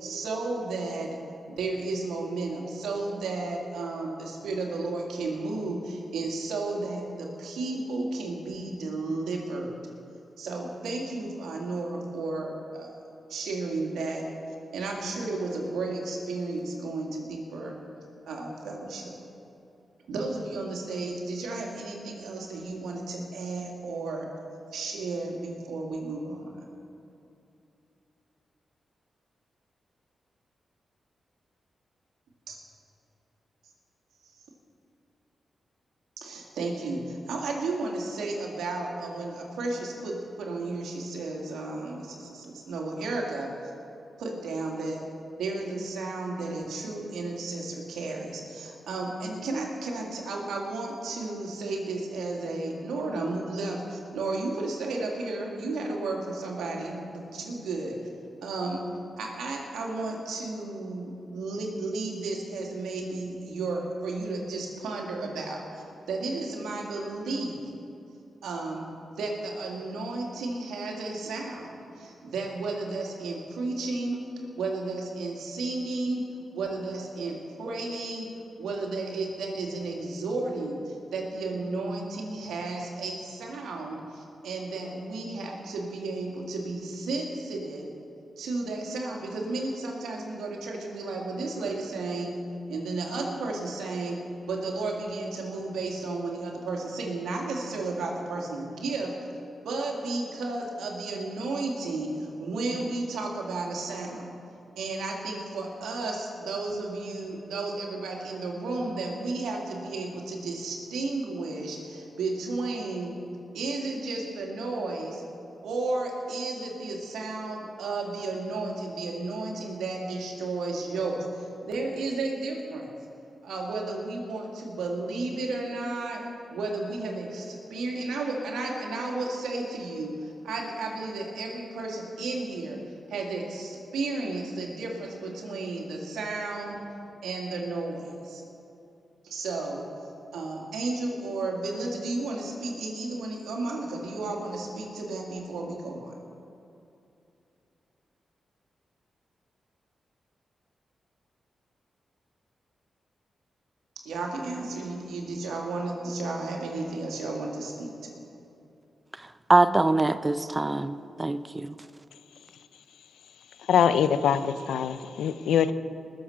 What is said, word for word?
so that there is momentum, so that um, the Spirit of the Lord can move, and so that the people can be delivered. So thank you, uh, Nora, for uh, sharing that. And I'm sure it was a great experience going to Deeper uh, Fellowship. Those of you on the stage, did y'all have anything else that you wanted to add or share before we move on? Thank you. Oh, I do want to say about uh, when uh, Precious put, put on here, she says, um, no, Erica put down that there is a sound that a true intercessor carries. Um, and can I, can I, t I, I want to say this as a, Nora who left. Nora, you could have stayed up here. You had a word for somebody, but you good. Um, I, I, I want to leave this as maybe your, for you to just ponder about, that it is my belief um, that the anointing has a sound, that whether that's in preaching, whether that's in singing, whether that's in praying, whether that is, that is in exhorting, that the anointing has a sound, and that we have to be able to be sensitive to that sound. Because many sometimes we go to church and we're like, well, this lady sang, and then the other person sang, but the Lord began to move based on when the other person sang, not necessarily about the person's gift, but because of the anointing when we talk about a sound. And I think for us, those of you, those everybody in the room, that we have to be able to distinguish between, is it just the noise, or is it the sound of the anointing, the anointing that destroys yokes? There is a difference, uh, whether we want to believe it or not, whether we have experienced. And I would, and I, and I would say to you, I, I believe that every person in here has experienced the difference between the sound and the noise. So, um, Angel or Belinda, do you want to speak? Either one, or Monica, do you all want to speak to that before we go on? Y'all can answer. You did y'all want to? Did y'all have anything else y'all want to speak to? I don't at this time. Thank you. I don't either by this time. You're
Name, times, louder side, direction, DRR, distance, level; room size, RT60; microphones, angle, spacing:
voice 1, 0.0-1.2 1.5-9.7 10.4-12.9 13.3-14.3 14.7-17.7 18.3-19.1 20.1-24.3 24.7-26.6 32.5-32.6 34.3-34.4 36.2-43.7 44.2-45.1 45.4-58.0 58.4-58.9 59.2-67.7 68.4-74.2 74.6-76.2 76.5-78.3 78.6-87.9 88.4-92.3 92.7-94.2 94.5-99.1 99.6-104.3 104.8-113.1 113.5-115.2 115.6-122.9 123.4-126.2 126.5-132.8 133.1-136.8 137.2-138.4 139.2-139.8 140.3-146.1 154.0-158.1, right 3 dB, 90° right, 0 dB, 2.0 m, -33 dB
voice 2, 159.5-161.7, right 2 dB, 25° right, 12 dB, 0.4 m, -23 dB
voice 3, 163.7-165.7, left 8 dB, 90° left, 13 dB, 0.5 m, -23 dB
20.5 x 7.1 x 5.7 m, 2.7 s
cardioid pair, 55°, 0 cm